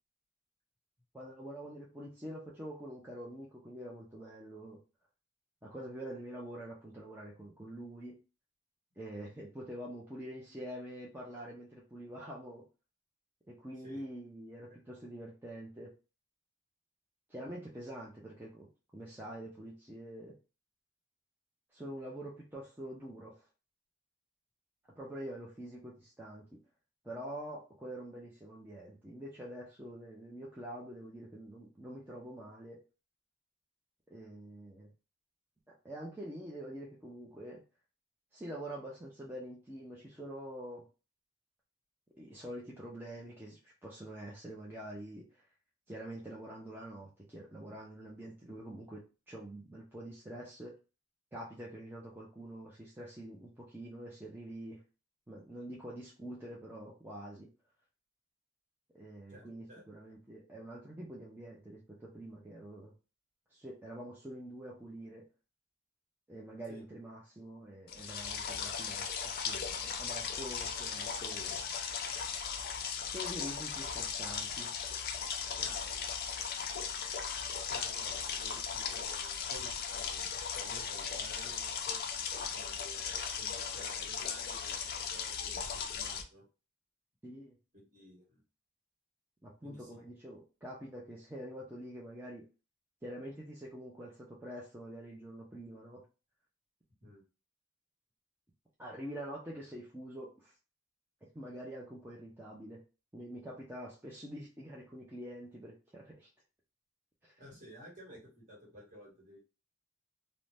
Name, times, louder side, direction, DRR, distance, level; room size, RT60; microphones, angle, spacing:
voice 1, 1.1-4.8 5.6-8.2 9.0-12.6 13.5-15.9 17.3-18.7 18.9-20.4 21.7-23.5 25.0-26.6 27.0-32.8 34.1-34.9 35.8-37.6 38.3-40.9 42.2-45.4 45.9-50.7 51.3-54.8 55.3-57.5 58.9-62.9 63.5-65.3 66.3-71.6 73.0-74.7 87.2-87.6 89.4-92.5 93.0-96.0 98.8-100.5 101.3-102.8 103.1-106.3 107.2-107.3, right 1 dB, 10° right, -5 dB, 0.6 m, -46 dB
voice 2, 59.3-59.8 66.7-66.8 75.6-75.8 77.7-82.0 82.5-86.4 87.9-88.4 89.6-89.9 97.0-97.2 107.4-109.4, equal, 40° right, -4 dB, 1.5 m, -53 dB
sound 1, 67.9-86.2, left 6 dB, 50° left, 0.4 m, -37 dB
2.6 x 2.1 x 3.3 m, 0.32 s
head